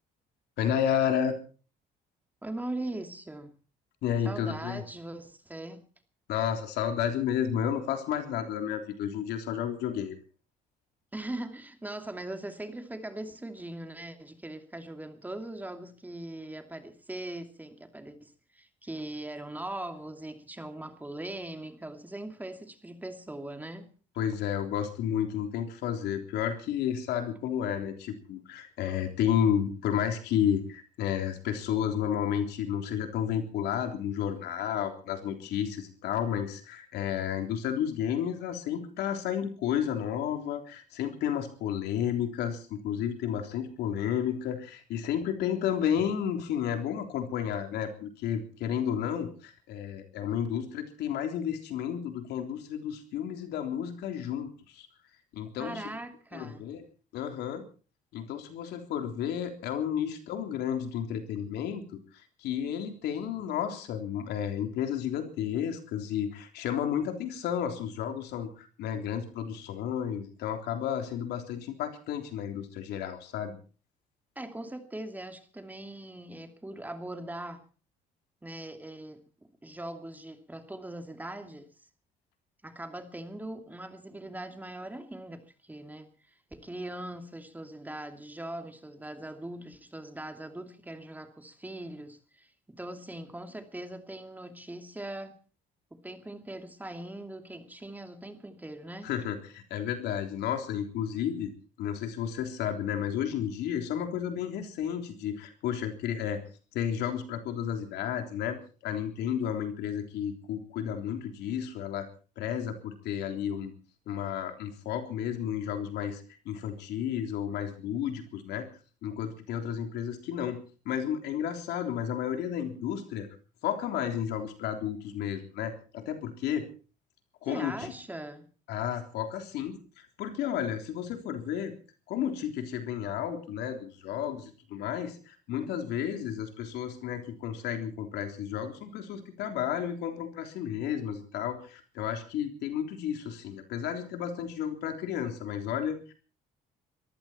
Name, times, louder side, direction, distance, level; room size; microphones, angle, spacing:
voice 1, 0.6-1.4 4.0-4.8 6.3-10.2 24.2-54.9 55.3-55.8 56.3-56.8 57.1-57.6 58.1-62.0 62.4-73.6 99.0-101.5 101.8-106.4 106.7-112.1 112.4-113.7 114.1-118.7 119.0-120.6 120.9-123.3 123.6-126.7 127.4-127.9 128.7-131.7 132.1-146.1, left 9 dB, 80° left, 3.5 m, -32 dB
voice 2, 2.4-3.5 4.2-5.8 11.1-23.9 55.6-56.7 74.4-77.6 78.4-79.2 79.6-81.7 82.6-86.1 86.5-95.4 95.9-99.1 127.5-128.5, right 1 dB, 10° right, 2.7 m, -40 dB
22.5 x 14.5 x 4.4 m
cardioid pair, 110°, 17 cm